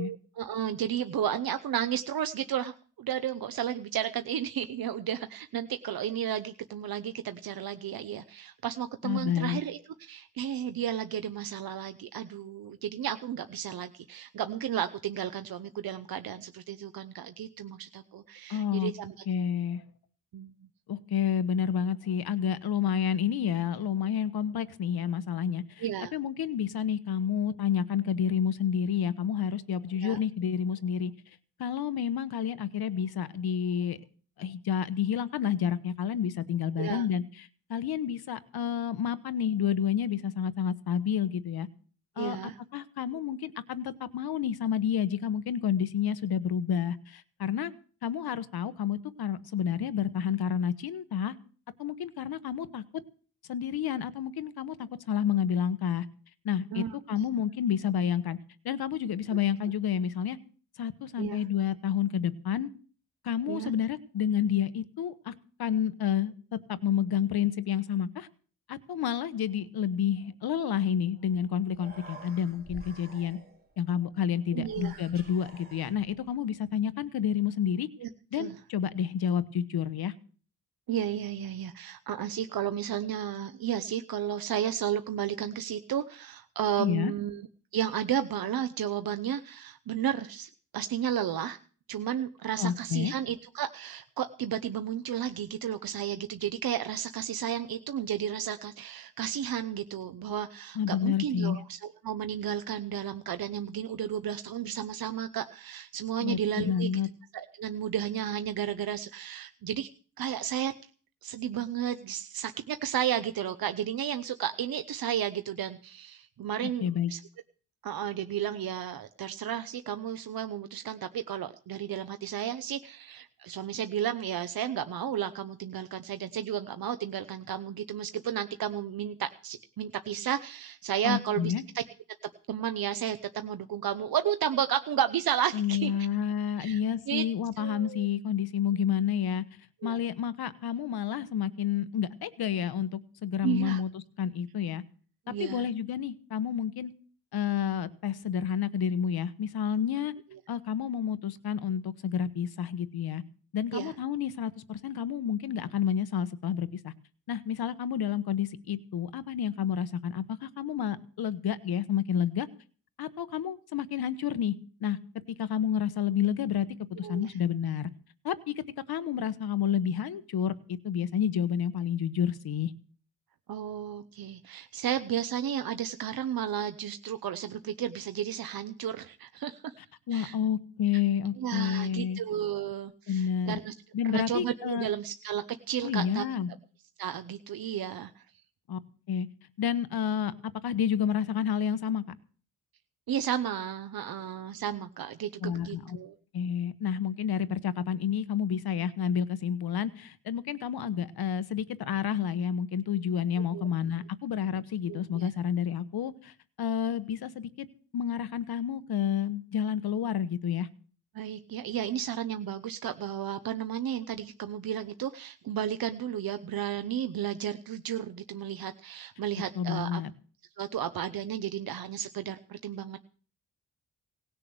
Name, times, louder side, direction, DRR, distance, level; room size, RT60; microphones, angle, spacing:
voice 1, 0.0-19.1 20.3-20.5 25.8-26.1 30.0-30.2 36.8-37.1 42.2-42.6 56.7-57.2 61.2-61.4 63.5-63.7 74.5-75.0 78.0-78.6 80.9-87.4 87.7-91.6 91.9-107.0 107.3-109.9 110.2-110.7 111.2-117.2 117.8-131.8 132.5-135.9 136.6-136.8 137.1-137.2 137.6-138.1 139.8-140.0 143.4-143.8 145.3-145.7 150.3-150.4 153.7-153.9 167.0-167.4 173.5-179.7 180.1-180.3 181.4-183.7 184.1-186.2 187.0-188.2 193.1-196.1 203.5-203.7 204.9-205.3 211.1-220.0 220.6-223.0, right 10 dB, 70° right, 10 dB, 0.9 m, -33 dB
voice 2, 9.0-9.6 18.5-18.9 19.3-19.8 20.9-25.8 26.1-31.1 31.6-34.0 34.4-41.7 42.2-42.4 42.7-47.7 48.0-51.4 51.8-52.8 53.5-56.1 56.4-58.4 58.6-60.4 60.8-62.7 63.2-65.3 65.6-68.3 68.7-73.4 73.8-77.9 78.3-80.1 86.8-87.1 92.6-93.1 100.7-101.6 106.2-107.1 116.6-117.1 131.0-131.6 135.5-139.4 139.8-144.8 145.3-146.9 147.3-150.1 150.5-153.2 153.5-156.9 157.3-162.5 163.0-164.6 164.8-165.0 165.4-167.9 168.2-172.7 180.1-182.2 183.1-183.6 183.9-184.9 185.8-186.5 188.7-188.8 189.1-189.3 189.6-190.3 190.6-192.0 195.4-196.0 196.3-207.7 207.9-210.7 219.5-220.1, left 9 dB, 85° left, 14 dB, 1.2 m, -30 dB
Human voice, 71.3-71.4 71.6-73.7 74.6-76.3, right 2 dB, 25° right, 4.7 m, -49 dB
18.5 x 6.8 x 7.8 m, 0.40 s
cardioid pair, 110°, 36 cm